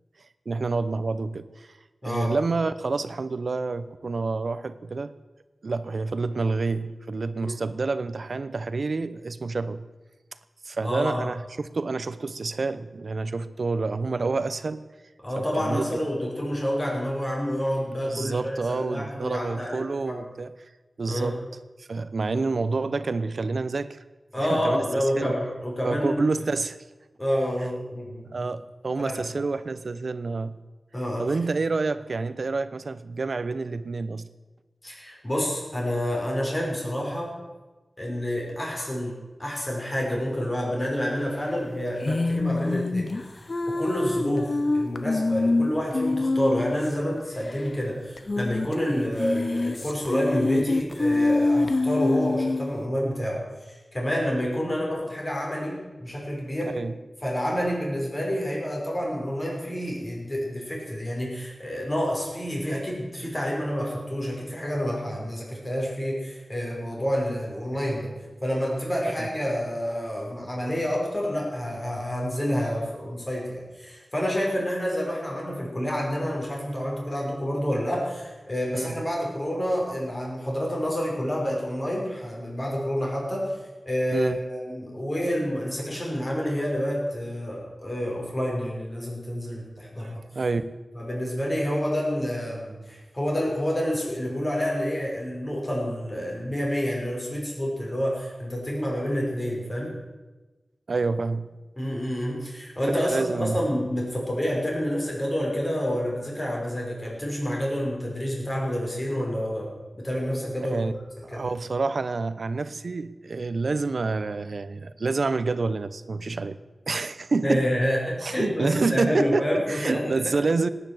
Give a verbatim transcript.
إن إحنا نقعد مع بعض وكده. آآ آه. لمّا خلاص الحمد لله كورونا راحت وكده، لأ هي فضلت ملغية، فضلت إمم. مستبدلة بامتحان تحريري اسمه شفوي. فده أنا أنا آه. شُفته أنا شُفته استسهال، يعني أنا شُفته لأ هم لقوها أسهل آه طبعًا فكمّلوا أسهل فيه. والدكتور مش هيوجع دماغه يا عم ويقعد بقى كل شوية بالضبط آه، يسأل واحد والطلبة ويعقّدها يدخلوا أكتر. وبتاع آه. بالضبط. فمع إن الموضوع ده كان بيخلّينا نذاكر، فإحنا كمان آه، آه، وك استسهلنا، وكمان فكُلّه استسهل. آه، آه، إمم. آه، هم آآ استسهلوا وإحنا استسهلنا آه. طَب آه. أنت إيه رأيك يعني أنت إيه رأيك مثلًا في الجمع بين الاتنين أصلًا؟ بُص، أنا أنا شايف بصراحة إن أحسن أحسن حاجة ممكن الواحد بني آدم يعملها فعلًا هي إنك تجمع بين الاتنين، وكل الظروف المناسبة لكل واحد فيهم تختاره، يعني أنا زي ما أنت سألتني كده لمّا يكون ال ال الكورس قريب من بيتي آآ هاختاره هو مش هاختار الأونلاين بتاعه. كمان لمّا يكون أنا باخد حاجة عملي بشكل كبير، أيوه. فالعملي بالنسبة لي هيبقى طبعًا الأونلاين فيه د defected يعني آآ ناقص فيه في أكيد في تعليم أنا ما أخدتوش، أكيد في حاجة أنا ما ح ما ذاكرتهاش في آآ موضوع ال الأونلاين ده. فلمّا تبقى أيوه. الحاجة عملية أكتر لأ ه ه هانزلها في on site يعني. فأنا شايف إن إحنا زي ما إحنا عملنا في الكلية عندنا، أنا مش عارف أنتم عملتوا كده عندكم برضه والّا لأ، آآ بس إحنا إمم. بعد كورونا الع المحاضرات النظري كلها بقت أونلاين ح من بعد كورونا حتى، آآ إمم. والم السكاشن العملي هي اللي بقت آآ offline يعني لازم تنزل تحضرها. أيوه. فبالنسبة لي هو ده ال هو ده ال هو ده الس اللي بيقولوا عليها اللي هي النقطة ال المِيَّة، مِيَّة اللي هو الsweet spot اللي هو أنت بتجمع ما بين الاتنين فاهم؟ أيوه فاهمك. إمم، إمم، إمم. هو أنت أصلًا لازم أصلًا بت في الطبيعي بتعمل لنفسك جدول كده والّا بتذاكر على مزاجك؟ يعني بتمشي مع جدول التدريس بتاع المدرسين والّا بتعمل لنفسك جدول آآ بنفسك كده؟ هو بصراحة أنا عن نفسي آآ لازم آآ يعني لازم أعمل جدول لنفسي ما امشيش عليه. بس تسهّله فاهم؟ بس لازم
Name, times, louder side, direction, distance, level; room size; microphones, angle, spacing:
voice 1, 0.5-1.7 2.0-5.1 5.6-9.8 10.6-14.8 15.4-15.9 18.0-20.6 21.0-21.4 21.8-24.0 24.4-25.3 25.8-26.8 27.6-27.7 28.3-30.6 31.2-34.2 56.6-57.0 69.1-69.3 78.7-79.0 84.1-84.4 90.0-90.7 100.9-101.5 102.9-103.6 110.6-110.9 111.2-116.6 116.9-117.7 118.2-120.7, right 3 dB, 65° right, 0.8 m, -28 dB
voice 2, 10.8-11.3 15.2-20.2 21.1-21.3 24.3-26.2 27.2-28.5 29.0-29.2 30.9-31.2 34.8-37.3 38.0-43.1 43.3-56.7 57.2-68.1 68.4-83.5 83.8-90.2 91.0-99.9 101.8-110.9 111.3-111.4 117.4-120.1, equal, 25° left, 5.9 m, -28 dB
sound 1, 42.0-46.9 47.2-47.3 47.5-47.6 48.2-48.7 49.1-52.7, left 2 dB, 45° left, 0.8 m, -25 dB
17.5 x 10.0 x 7.8 m
wide cardioid pair, 95°, 0 cm